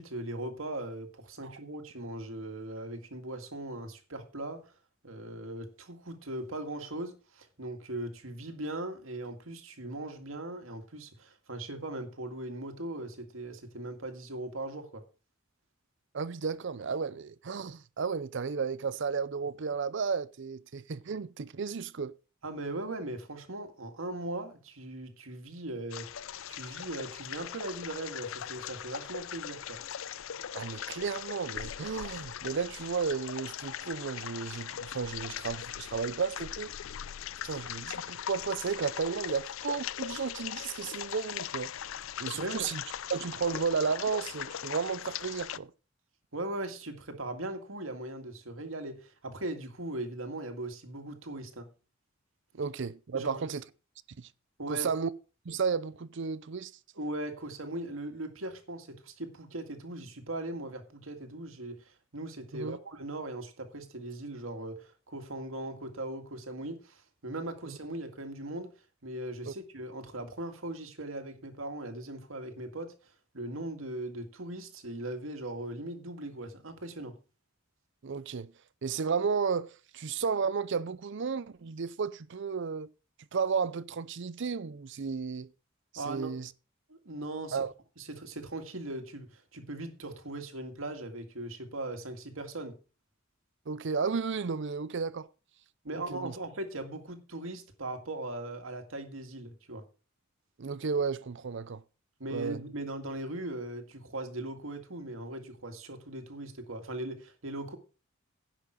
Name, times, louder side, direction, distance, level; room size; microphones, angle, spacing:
voice 1, 0.0-4.7 5.0-15.0 22.4-26.1 26.5-29.8 42.3-42.7 46.3-51.7 53.1-53.5 54.6-54.9 56.9-68.7 69.0-72.9 73.3-77.2 86.0-86.4 86.9-87.6 88.0-92.8 95.8-99.8 102.2-107.8, right 1 dB, 80° right, 2.0 m, -39 dB
voice 2, 16.1-22.1 30.5-36.7 37.4-41.7 42.2-42.8 43.1-45.7 52.5-53.6 54.2-54.3 54.7-55.1 55.5-56.7 62.5-62.8 67.7-67.8 69.4-69.5 78.0-78.5 78.8-82.9 83.3-85.5 85.9-86.5 87.5-87.7 93.7-95.3 95.9-96.4 100.6-101.8 102.3-102.6, right 5 dB, 60° right, 0.6 m, -33 dB
sound 1, 25.9-45.6, left 10 dB, 75° left, 0.4 m, -40 dB
10.5 x 6.1 x 6.3 m
head